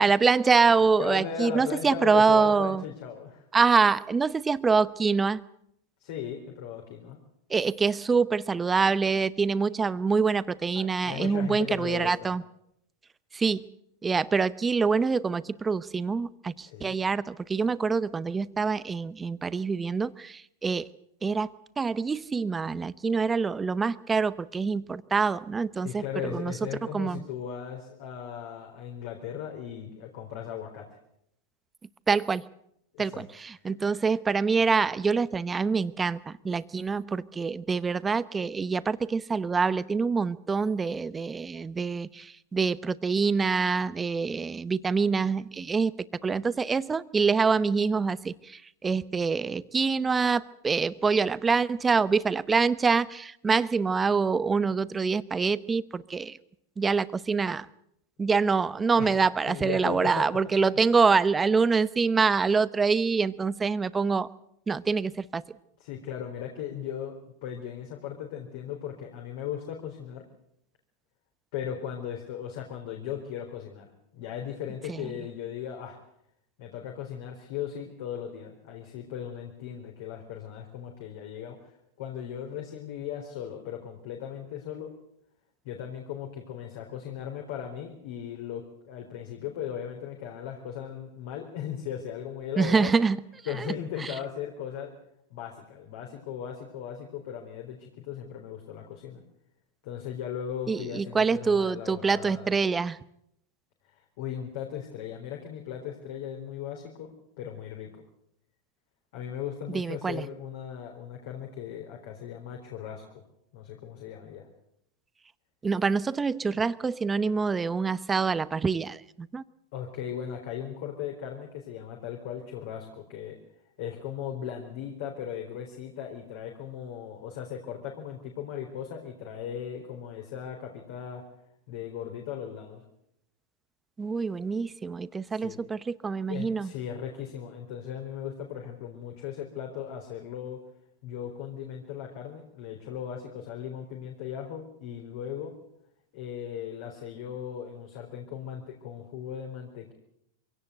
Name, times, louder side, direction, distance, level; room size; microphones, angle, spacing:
voice 1, 0.0-2.8 3.5-5.4 7.5-12.4 13.3-13.6 14.0-20.9 21.2-21.5 21.8-26.5 26.8-27.2 32.1-32.4 33.0-45.9 46.2-56.4 56.8-57.7 58.2-64.3 64.7-65.4 74.9-75.0 92.6-93.2 100.7-103.0 109.7-110.2 115.6-119.4 134.0-136.7, right 5 dB, 15° right, 0.9 m, -25 dB
voice 2, 1.0-3.4 6.0-7.2 10.7-12.3 16.6-17.0 25.8-30.8 32.9-33.2 59.0-59.2 59.5-60.3 60.6-60.8 65.8-67.1 67.4-70.2 71.5-76.0 76.6-84.9 85.6-92.9 93.5-94.9 95.3-99.2 99.8-102.5 103.9-107.1 107.4-108.0 109.1-113.0 113.5-114.5 119.7-123.4 123.8-131.2 131.7-132.8 135.3-135.6 136.3-140.6 141.0-145.5 146.1-149.9, left 9 dB, 65° left, 4.0 m, -37 dB
23.0 x 17.5 x 8.0 m
hypercardioid pair, 110°, 0 cm